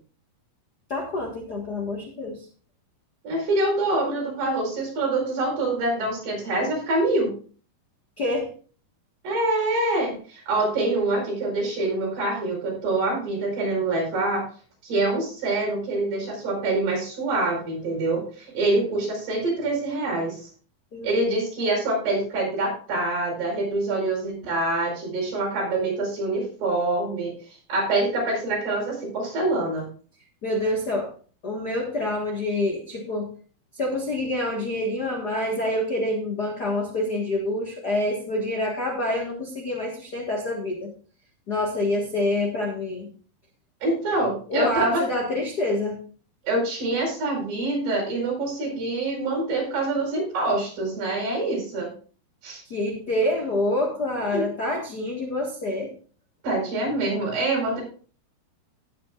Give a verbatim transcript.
Tá quanto, então, pelo amor de Deus? Minha filha, é o dobro do valor. Se os produtos ao todo devem dar uns quinhentos reais, vai ficar mil. Quê? É. Ó, tem um aqui que eu deixei no meu carrinho, que eu tô a vida querendo levar, que é um sérum que ele deixa a sua pele mais suave, entendeu? Ele custa cento e treze reais. Ele diz que a sua pele fica hidratada, reduz a oleosidade, deixa um acabamento assim uniforme. A pele fica parecendo aquelas assim, porcelana. Meu Deus do céu, o meu trauma de, tipo, se eu conseguir ganhar um dinheirinho a mais, aí eu querer me bancar umas coisinhas de luxo, é, se meu dinheiro acabar, eu não conseguir mais sustentar essa vida. Nossa, ia ser pra mim Então, o eu auge tava, da tristeza. eu tinha essa vida e não consegui manter por causa dos impostos, né? E é isso. Que terror, Clara, tadinho de você. Tadinha mesmo. É, eu vou ter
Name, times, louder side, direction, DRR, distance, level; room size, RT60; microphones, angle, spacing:
voice 1, 0.9-2.4 8.2-8.5 20.9-21.1 30.4-31.1 31.4-33.3 33.7-40.9 41.5-43.1 44.5-46.0 52.7-55.9, left 1 dB, 75° left, 1 dB, 0.9 m, -27 dB
voice 2, 3.2-7.3 9.2-14.4 14.8-20.5 21.0-27.3 27.7-29.9 43.8-45.0 46.5-51.9 52.4-52.6 54.3-54.4 56.4-57.8, right 2 dB, 85° right, -2 dB, 6.9 m, -25 dB
17.0 x 8.2 x 2.4 m, 0.40 s
omnidirectional pair, 4.5 m